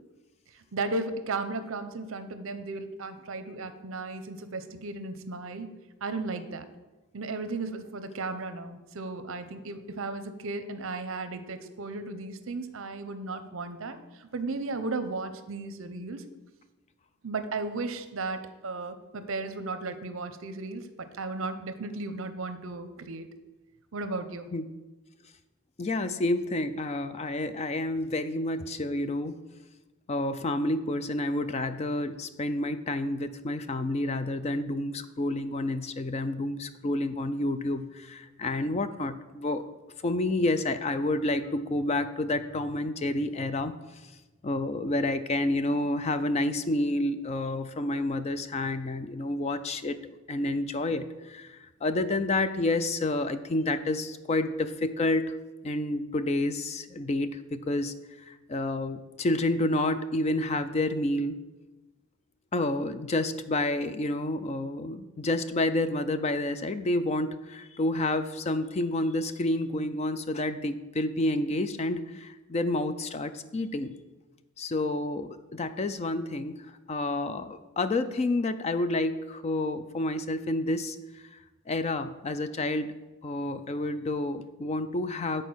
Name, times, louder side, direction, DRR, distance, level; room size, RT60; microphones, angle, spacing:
voice 1, 0.7-5.7 6.0-6.6 7.1-16.2 17.2-20.9 21.2-23.3 23.9-24.5, right 3 dB, 60° right, 10 dB, 0.7 m, -35 dB
voice 2, 25.8-29.4 30.1-39.6 40.0-43.7 44.4-50.0 50.3-55.3 55.6-57.9 58.3-61.4 62.5-73.9 74.6-76.6 76.9-81.2 81.7-82.9 83.2-85.4, left 2 dB, 30° left, 11 dB, 0.4 m, -29 dB
9.2 x 4.4 x 6.2 m, 1.1 s
head